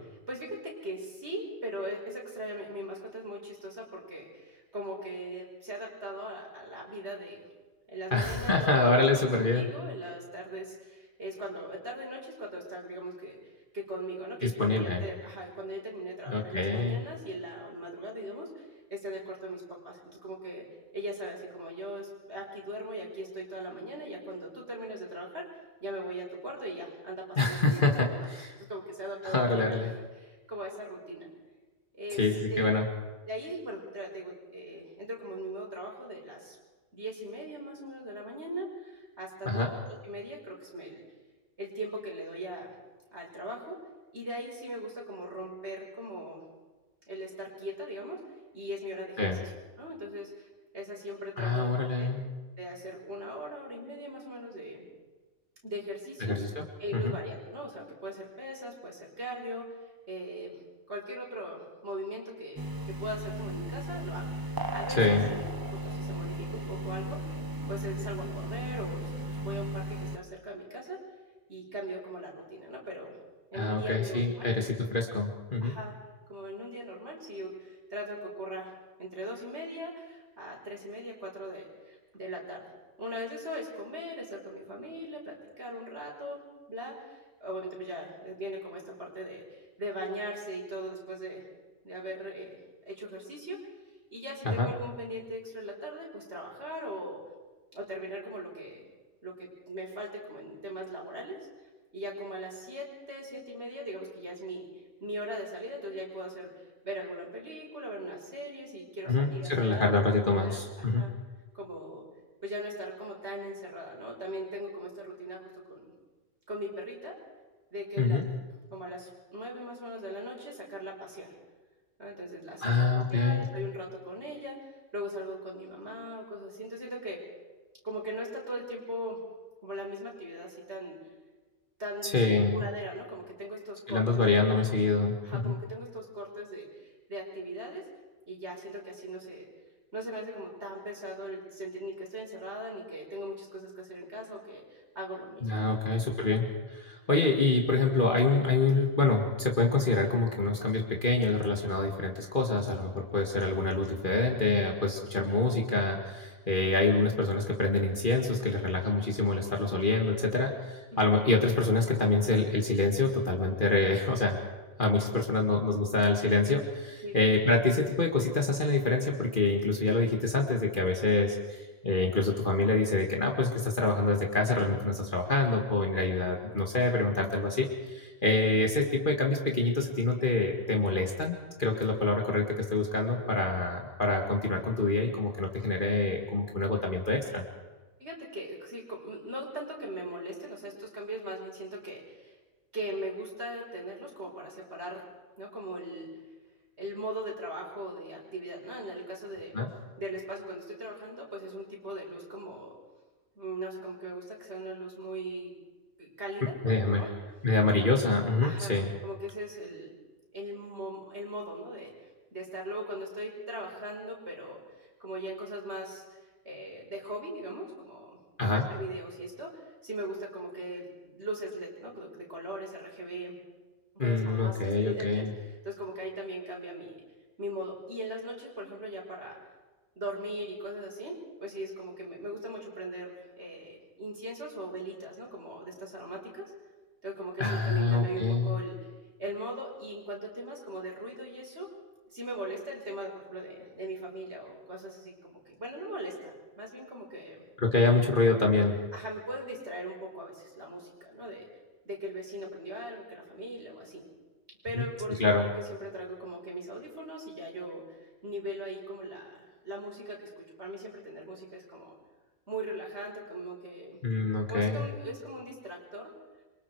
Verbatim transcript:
Pues fíjate que sí, pero e es extraño, mi mi mascota es muy chistosa porque como que se ha adaptado a a la vida de en las mañanas Órale, duerme superbién. conmigo, en las tardes es cuando tarde noche es cuando está, digamos que que conmigo, ¿no? Que es cuando ya Disponible. te ajá, cuando ya terminé de trabajar en las Okey. mañanas y en la madrugada, digamos, está en el cuarto de mis papás. Entonces, como que ella sabe así como yo es aquí duermo y aquí estoy toda la mañana, y ya cuando tú termines de trabajar, ya me voy a tu cuarto y ya, anda pasando por mi cama, ¿no? Entonces, como que se ha adaptado Órale, como órale. como a esa rutina. Sí, sí, qué Este, bueno. de ahí, bueno, te digo, eh, entro como en mi nuevo trabajo de las diez y media, más o menos, de la mañana, hasta dos, Ajá. dos y media, creo que es el el tiempo que le doy a al trabajo, y de ahí sí me gusta como romper como el estar quieta, digamos, y es mi hora de Sí. ejercicio, ¿no? Entonces, esa siempre trato Ah, como de órale. de hacer una hora, hora y media, más o menos, de de ejercicio, ¿Ejercicio? e irlos Ujú. variando, ¿no? O sea, que puede ser pesas, puede ser cardio, eh, cualquier otro movimiento que que pueda hacer como en mi casa, lo hago. A Sí. veces, justo si se modifica un poco algo, pues, eh, salgo a correr o voy a un parque que está cerca de mi casa y cambio como la rutina, ¿no? Pero en un Ah, día okey, sí, normal airecito fresco. Ujú. ajá, como en un día normal, sí trato que ocurra entre dos y media a tres y media, cuatro de de la tarde. Una vez eso es comer, estar con mi familia, platicar un rato, bla. Obviamente, pues, ya viene como esta parte de de bañarse y todo después de de haber, eh, hecho ejercicio, y ya si tengo Ajá. algún pendiente extra en la tarde, pues trabajar o o terminar como lo que lo que me falte como en temas laborales, y ya como a las siete, siete y media, digamos que ya es mi mi hora de salida, entonces ya puedo hacer ver alguna película, ver una serie, si quiero Ujú. salir a Sí, cenar, relajarla un ratito caminar, más. Ujú. ajá, como, pues, ya no estar como tan encerrada, ¿no? También tengo como esta rutina justo con con mi perrita, de que las Ujú. como a las nueve, más o menos, de la noche, sacarla a pasear, ¿no? Entonces, la saco a Ah, pasear, okey. estoy un rato con ella, luego salgo con mi mamá o cosas así. Entonces, siento que como que no está todo el tiempo como la misma actividad así tan tan Sí. duradera, ¿no? Como que tengo estos Que le andas cortes variando muy seguido. ajá, como Ujú. que tengo estos cortes de de actividades y ya siento que así no se no se me hace como tan pesado el sentir ni que estoy encerrada, ni que tengo muchas cosas que hacer en casa o que hago lo mismo, Ah, ¿no? okey, superbién. Oye, y por ejemplo, hay un hay un bueno, se pueden considerar como que unos cambios pequeños relacionados a diferentes cosas, a lo mejor puede ser alguna luz diferente, puedes escuchar música, eh, hay algunas personas que prenden inciensos, que les relaja muchísimo el estarlos oliendo, etcétera. A lo Ujú. me y otras personas que también se el silencio totalmente re o sea, a muchas personas no nos gusta el silencio. Sí. Eh, para ti ese tipo de cositas hacen la diferencia, porque incluso ya lo dijiste antes, de que a veces, eh, incluso tu familia dice de que: "No, pues, que estás trabajando desde casa, realmente no estás trabajando, puedo venir a ayudar", no sé, preguntarte algo así. Eh, ese tipo de cambios pequeñitos, ¿a ti no te te molestan? Creo que es la palabra correcta que estoy buscando para para continuar con tu día y como que no te genere como que un agotamiento extra. Fíjate que sí, co no tanto que me molesten, o sea, estos cambios más bien siento que que me gusta tenerlos como para separar, ¿no? Como el el modo de trabajo de actividad, ¿no? En el caso de Ajá. del espacio cuando estoy trabajando, pues, es un tipo de luz como, no sé, como que me gusta que sea una luz muy cálida, a lo Media mejor. amari media amarillosa. Ujú, Ajá, sí. como que ese es el el mo el modo, ¿no? De de estar. Luego cuando estoy trabajando, pero como ya en cosas más, eh, de hobby, digamos, como hacer Ajá. videos y esto, sí me gusta como que luces LED, ¿no? Como de colores, RGB, cosas como Mm, más okey, estridentes. okey. Entonces, como que ahí también cambia mi mi modo. Y en las noches, por ejemplo, ya para dormir y cosas así, pues sí, es como que me me gusta mucho prender, eh, inciensos o velitas, ¿no? Como de estas aromáticas. Entonces, como que eso también Ah, cambia ahí un okey. poco el el modo. Y en cuanto a temas como de ruido y eso, sí me molesta el tema, por ejemplo, de de mi familia o cosas así como que, bueno, no molesta, más bien como que Creo que haya mucho ruido también. ajá, me puede distraer un poco a veces la música, ¿no? De de que el vecino prendió algo, que la familia o así. Pero Ujú, por sí, eso como que claro. siempre traigo como que mis audífonos y ya yo nivelo ahí como la la música que escucho. Para mí siempre tener música es como muy relajante, como que Mm, como es okey. como es como un distractor.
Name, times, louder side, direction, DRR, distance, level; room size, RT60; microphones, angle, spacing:
voice 1, 0.3-7.4 7.9-8.8 9.1-20.6 20.9-25.5 25.8-29.9 30.2-31.3 31.9-32.3 32.5-32.7 33.3-36.6 36.9-41.0 41.6-42.7 43.1-43.8 44.1-46.4 47.1-49.5 49.8-50.5 50.7-51.7 52.0-52.1 52.6-54.9 55.6-56.4 56.8-59.7 60.1-60.6 60.9-67.2 67.7-71.0 71.5-73.2 73.5-74.5 75.6-75.9 76.3-78.7 79.0-82.7 83.0-86.4 86.7-91.5 91.8-92.6 92.9-93.7 94.1-97.2 97.7-98.9 99.2-101.5 101.9-104.7 105.0-109.9 110.2-111.1 111.5-112.1 112.4-115.9 116.5-117.2 117.7-118.2 118.7-121.3 122.0-122.9 123.1-127.2 127.8-129.2 129.6-131.0 131.8-134.4 135.2-137.8 138.3-139.5 139.9-145.8 152.9-153.1 160.9-161.1 167.0-167.2 188.0-192.4 192.7-195.0 195.4-196.1 196.8-199.5 200.0-202.7 203.4-205.5 206.0-207.1 208.4-208.8 209.0-209.9 210.3-218.2 218.5-223.4 223.9-227.0 227.4-229.4 230.0-236.5 237.0-238.9 239.2-241.7 242.1-247.4 248.9-251.5 251.9-254.0 254.6-255.3 255.6-260.3 260.6-261.9 262.5-264.0 264.5-266.1, right 1 dB, 50° right, -1 dB, 5.5 m, -39 dB
voice 2, 8.1-9.7 14.4-15.0 16.3-17.0 27.4-28.5 29.2-29.9 32.2-32.8 39.5-39.7 49.2-49.4 51.4-52.2 56.2-56.6 56.9-57.1 65.0-65.3 73.5-75.8 94.5-94.7 109.0-111.0 118.0-118.2 122.6-123.4 132.0-132.6 133.9-135.6 145.4-164.4 164.8-187.4 199.5-199.7 206.6-207.1 207.4-208.9 218.4-218.7 224.0-225.3 237.4-238.6 247.6-248.8 254.7-254.9 255.2-255.5 264.0-264.8, left 3 dB, 40° left, 1 dB, 2.2 m, -26 dB
sound 1, 62.6-70.2, right 1 dB, 20° right, 0.8 m, -36 dB
27.5 x 24.0 x 4.9 m, 1.3 s
omnidirectional pair, 1.4 m